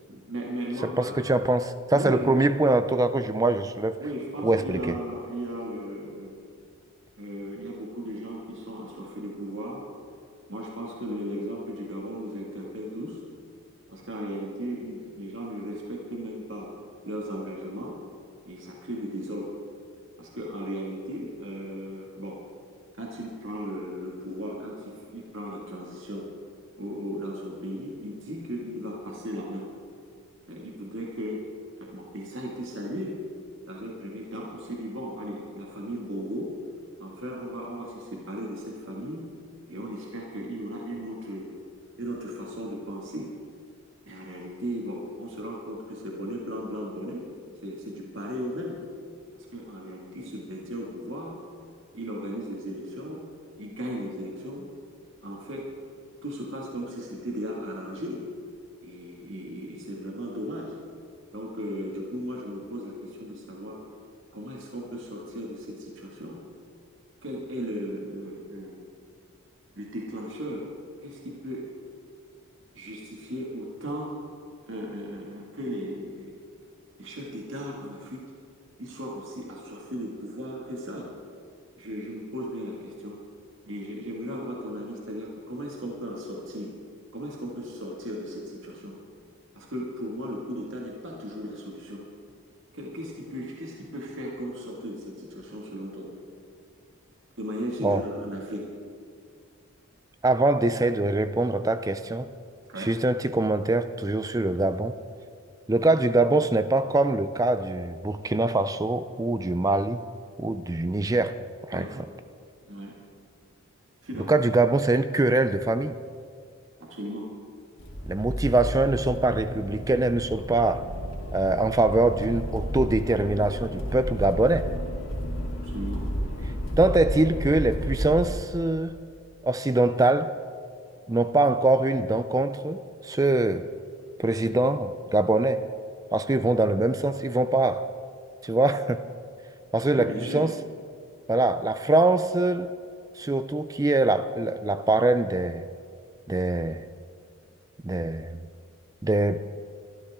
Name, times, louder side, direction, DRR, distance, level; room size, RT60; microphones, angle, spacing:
voice 1, 0.1-1.1 1.9-2.5 4.0-6.3 7.2-9.8 10.5-13.2 13.9-16.7 17.0-17.9 18.5-19.5 20.2-22.4 23.0-26.2 26.8-29.6 30.5-31.4 31.9-33.1 33.7-36.5 37.0-39.2 39.7-41.5 42.0-43.3 44.0-47.3 47.6-48.8 49.3-51.4 51.9-53.2 53.6-54.7 55.2-55.6 56.2-58.2 58.8-60.7 61.3-63.8 64.3-66.4 67.2-68.8 69.8-70.7 71.0-71.6 72.7-74.1 74.7-76.3 77.0-78.2 78.8-81.1 81.8-83.2 83.7-86.7 87.1-88.9 89.5-92.0 92.7-96.1 97.4-98.7 102.7-102.9 111.7-111.9 112.7-112.9 114.0-114.4 116.8-117.3 125.6-126.0 140.0-140.5, equal, 60° right, -3 dB, 2.0 m, -36 dB
voice 2, 1.0-4.0 4.4-5.0 97.8-98.0 100.2-102.3 102.8-104.9 105.7-110.0 110.4-111.4 111.7-112.0 114.3-115.9 118.1-120.9 121.3-124.6 126.8-129.0 129.4-130.3 131.1-133.6 134.2-135.6 136.1-137.8 138.4-139.0 139.7-140.5 141.3-142.7 143.2-145.6 146.3-146.9 147.8-148.4 149.0-149.4, right 2 dB, 15° right, 12 dB, 0.4 m, -23 dB
Accelerating revving vroom, 117.8-128.3, equal, 65° left, 2.3 m, -32 dB
23.0 x 12.5 x 3.7 m, 2.2 s
head